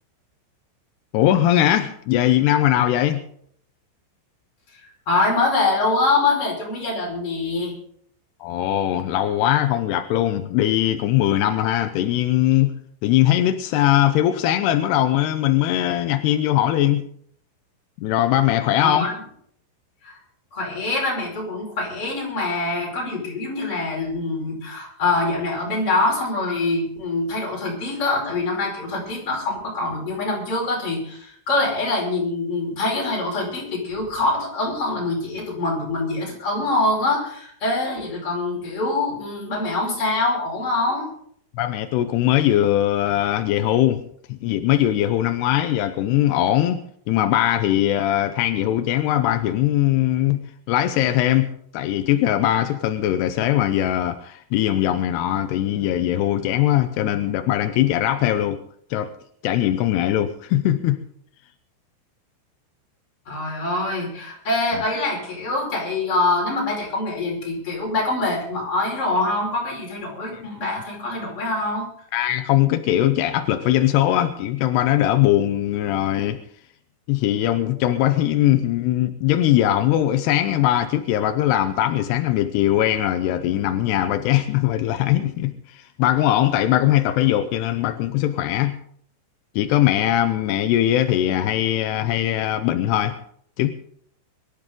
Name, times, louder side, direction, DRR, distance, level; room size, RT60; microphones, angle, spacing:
voice 1, 1.1-3.2 8.4-12.7 13.0-17.1 18.0-19.1 41.5-44.0 44.3-50.4 50.7-58.6 58.9-59.1 59.4-61.0 70.3-70.5 72.1-76.4 77.1-88.8 89.6-93.2 93.6-93.7, left 12 dB, 85° left, 8 dB, 2.4 m, -20 dB
voice 2, 5.1-7.8 18.8-19.1 20.0-20.2 20.5-41.1 63.3-71.9, left 2 dB, 30° left, -2 dB, 5.7 m, -24 dB
23.0 x 12.5 x 3.7 m, 0.64 s
omnidirectional pair, 5.7 m